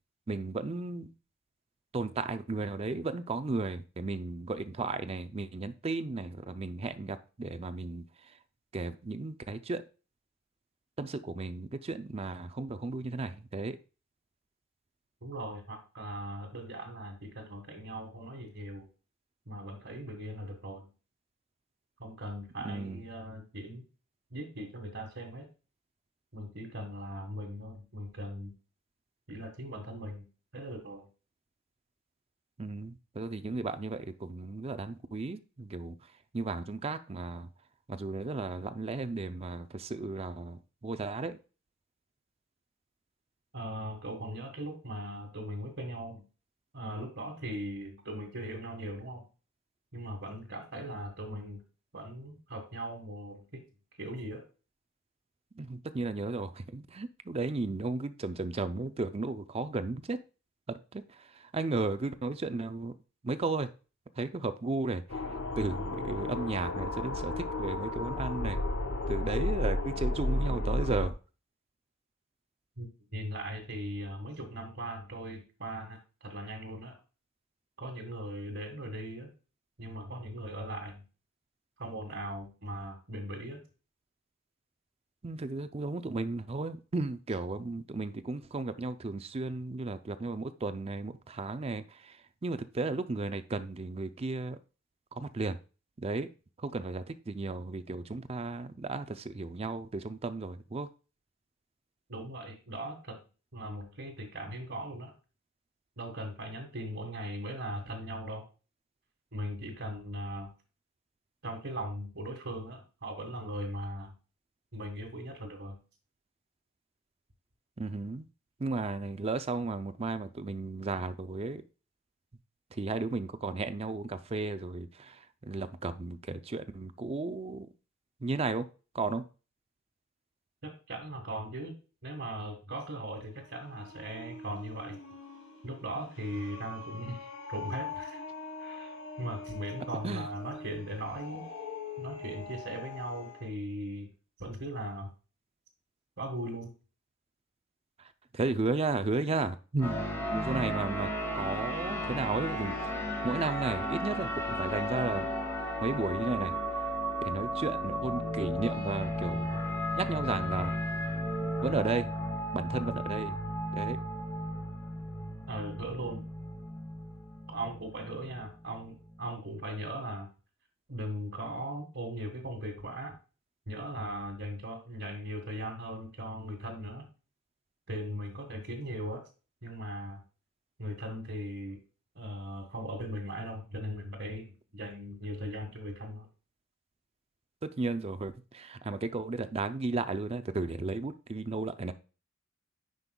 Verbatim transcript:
mình vẫn tồn tại một người nào đấy, vẫn có người để mình gọi điện thoại này, mình nhắn tin này, hoặc là mình hẹn gặp để mà mình kể những cái chuyện tâm sự của mình, những cái chuyện mà không đầu không đuôi như thế này đấy. Đúng rồi, hoặc là đơn giản là chỉ cần ngồi cạnh nhau không nói gì nhiều mà vẫn thấy bình yên là được rồi, không cần Ừ, phải ờ, diễn viết gì cho người ta xem hết. Mình chỉ cần là mình thôi, mình cần chỉ là chính bản thân mình, thế là được rồi. ừ. Thật ra thì những người bạn như vậy cũng rất là đáng quý, kiểu như vàng trong cát mà, mặc dù đấy rất là lặng lẽ êm đềm mà thật sự là vô giá đấy. Ờ, cậu còn nhớ cái lúc mà tụi mình mới quen nhau không? Ờ, lúc đó thì tụi mình chưa hiểu nhau nhiều đúng không, nhưng mà vẫn cảm thấy là tụi mình vẫn hợp nhau một cái kiểu gì đó. Tất nhiên là nhớ rồi. Lúc đấy nhìn ông cứ trầm trầm trầm ấy, tưởng nó khó gần chết thật đấy. Anh ngờ cứ nói chuyện là mấy câu thôi, thấy có hợp gu này, từ âm nhạc này cho đến sở thích về mấy cái món ăn này, từ đấy là cứ chơi chung với nhau tới giờ. Nhìn lại thì ờ, mấy chục năm qua trôi qua thật là nhanh luôn á. Có những người đến rồi đi á, nhưng mà có những người ở lại, không ồn ào mà bền bỉ á. Ừ, thực ra cũng giống tụi mình thôi. Kiểu um, tụi mình thì cũng không gặp nhau thường xuyên như là gặp nhau mỗi tuần này, mỗi tháng này, nhưng mà thực tế là lúc người này cần thì người kia có mặt liền đấy, không cần phải giải thích gì nhiều vì kiểu chúng ta đã thật sự hiểu nhau từ trong tâm rồi, đúng không? Đúng vậy, đó thật là một cái tình cảm hiếm có luôn á. Đâu cần phải nhắn tin mỗi ngày mới là thân nhau đâu. Mình chỉ cần à, trong cái lòng của đối phương á, họ vẫn là người mà mình yêu quý nhất là được rồi. Ừ hứ. Nhưng mà này, lỡ sau mà một mai mà tụi mình già rồi ấy, thì hai đứa mình có còn hẹn nhau uống cà phê rồi lẩm cẩm kể chuyện cũ như này không, còn không? Chắc chắn là còn chứ. Nếu mà có cơ hội thì chắc chắn là sẽ còn như vậy. Lúc đó thì răng cũng rụng hết. Nhưng mà miễn còn là nói chuyện để nói nói chuyện chia sẻ với nhau thì vẫn cứ là quá vui luôn. Thế thì hứa nhá, hứa nhá. Ừ. Sau này mà mà có thế nào ấy thì mỗi năm này ít nhất là cũng phải dành ra là mấy buổi như này này để nói chuyện, ôn kỷ niệm và kiểu nhắc nhau rằng là vẫn ở đây, bản thân vẫn ở đây đấy. Ờ, hứa luôn. Ông cũng phải hứa nha. Ông ông cũng phải nhớ là đừng có ôm nhiều cái công việc quá, nhớ là dành cho dành nhiều thời gian hơn cho người thân nữa. Tiền mình có thể kiếm nhiều á, nhưng mà người thân thì ờ, không ở bên mình mãi đâu, cho nên mình phải dành nhiều thời gian cho người thân thôi. Tất nhiên rồi. À mà cái câu đấy là đáng ghi lại luôn đấy, từ từ để lấy bút đi nâu lại này.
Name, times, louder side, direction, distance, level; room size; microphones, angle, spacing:
voice 1, 0.3-1.1 1.9-8.0 8.7-9.8 11.0-13.8 22.6-23.0 32.6-35.9 36.3-37.5 37.9-41.4 55.6-60.2 60.7-62.9 63.2-63.7 64.2-65.2 65.6-68.6 69.1-71.1 85.2-92.2 92.4-94.6 95.1-95.6 96.0-96.3 96.6-100.9 117.8-118.3 118.6-121.6 122.7-127.7 128.2-128.6 128.9-129.2 140.0-140.3 148.3-151.1 151.3-155.3 155.8-156.5 157.2-159.6 160.0-160.7 161.6-162.1 162.5-163.4 163.7-164.0 187.6-191.9, right 3 dB, 30° right, 0.5 m, -34 dB
voice 2, 15.2-18.9 19.5-20.9 22.0-23.8 24.3-25.5 26.3-28.5 29.3-30.3 30.5-31.1 43.5-46.2 46.7-49.2 49.9-51.6 51.9-53.6 54.0-54.4 72.8-77.0 77.8-79.3 79.8-81.0 81.8-83.6 102.1-103.2 103.5-105.1 106.0-108.4 109.3-110.5 111.4-114.1 114.7-115.8 130.6-131.7 132.0-135.0 135.6-138.2 138.6-141.5 142.0-144.1 144.4-145.1 146.2-146.7 165.5-166.2 167.5-170.3 170.9-173.1 173.7-177.0 177.9-179.2 179.6-180.2 180.8-181.8 182.1-186.3, right 1 dB, 60° right, 1.5 m, -39 dB
sound 1, 65.1-71.1, left 2 dB, 60° left, 0.9 m, -32 dB
sound 2, 133.0-143.5, left 4 dB, 80° left, 2.5 m, -44 dB
sound 3, 149.8-169.2, equal, 10° left, 1.4 m, -34 dB
9.7 x 5.4 x 2.3 m
head